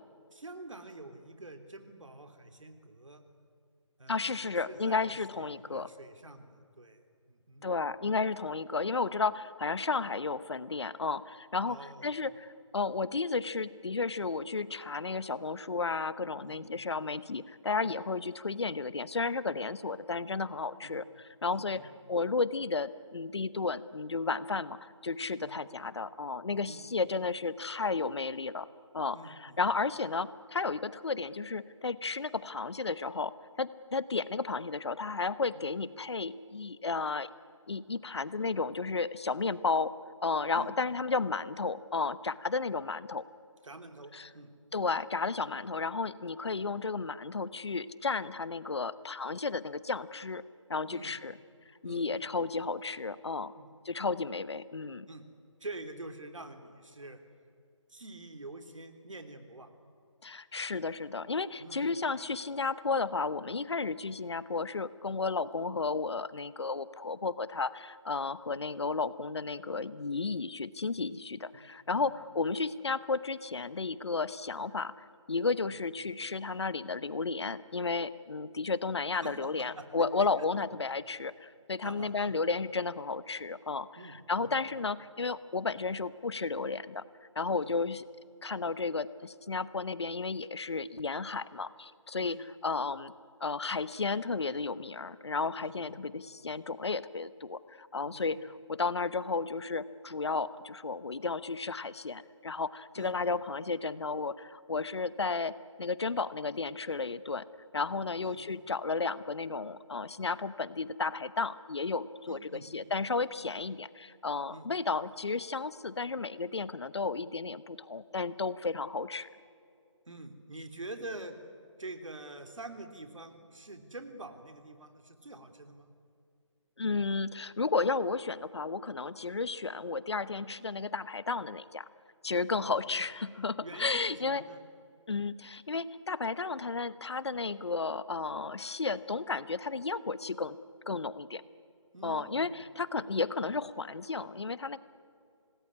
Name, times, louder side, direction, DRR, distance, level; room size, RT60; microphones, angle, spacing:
voice 1, 0.3-3.2 4.0-7.7 11.6-12.1 16.4-16.6 20.8-20.9 21.5-21.9 25.4-25.5 26.6-26.8 29.1-29.6 35.5-35.7 40.5-40.7 43.6-44.5 50.9-51.1 51.8-52.4 53.6-53.7 55.1-55.3 55.6-57.2 57.9-59.7 61.6-61.9 71.5-71.6 71.9-72.1 75.7-75.8 79.2-80.3 81.8-82.3 83.9-84.5 87.6-87.7 92.2-92.4 95.6-95.9 98.1-98.3 102.9-103.1 108.2-108.4 112.3-112.7 114.5-114.7 120.1-121.4 121.8-125.8 132.6-132.8 133.6-134.6 141.9-142.4, right 2 dB, 75° right, 7 dB, 3.4 m, -46 dB
voice 2, 4.1-5.9 7.6-21.0 21.4-21.8 22.1-28.7 28.9-37.3 37.7-39.9 40.2-43.2 44.1-44.3 44.7-50.4 50.7-51.3 51.8-53.5 53.8-55.1 60.2-74.9 75.3-87.0 87.3-88.0 88.4-93.1 93.4-107.5 107.7-119.3 126.8-131.9 132.2-134.4 135.1-140.6 140.9-141.4 142.0-144.8, left 4 dB, 55° left, 17 dB, 0.9 m, -33 dB
26.0 x 19.5 x 9.8 m, 2.4 s
figure-of-eight pair, 165°, 16 cm